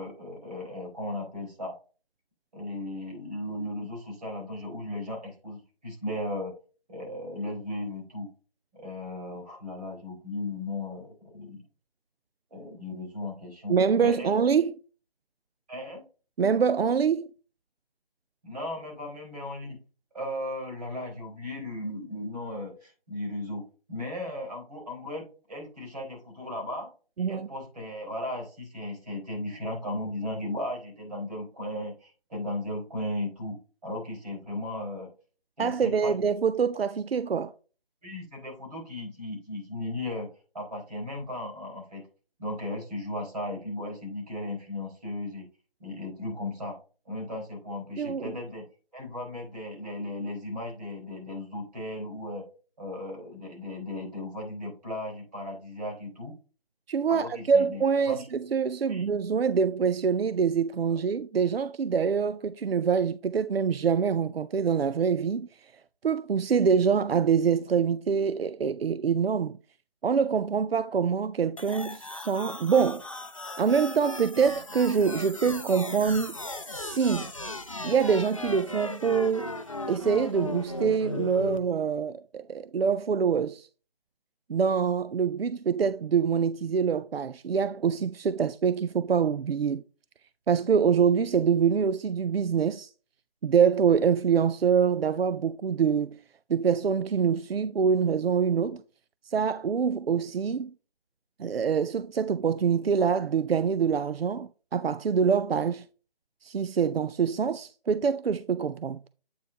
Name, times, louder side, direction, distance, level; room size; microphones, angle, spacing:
voice 1, 0.0-1.7 2.5-6.5 6.9-8.3 8.7-11.6 12.5-14.3 15.7-16.0 18.4-19.8 20.1-23.6 23.9-26.9 27.2-33.6 33.8-35.1 35.6-36.2 38.0-40.3 40.5-42.0 42.4-45.5 45.8-46.8 47.1-48.6 48.9-52.4 52.8-56.3 57.1-58.3 58.9-59.1, left 1 dB, 40° right, 3.6 m, -36 dB
voice 2, 13.7-14.8 16.4-17.3 27.2-27.5 35.6-37.5 48.0-48.4 56.9-65.5 66.0-69.6 70.0-73.1 73.6-76.4 76.7-77.3 77.8-79.5 79.9-83.7 84.5-89.8 90.5-92.9 93.4-96.2 96.5-98.8 99.2-100.7 101.4-105.8 106.4-109.0, right 6 dB, 80° right, 0.5 m, -25 dB
sound 1, 71.6-81.6, left 2 dB, 35° left, 0.6 m, -37 dB
8.6 x 4.3 x 3.5 m
figure-of-eight pair, 160°, 30 cm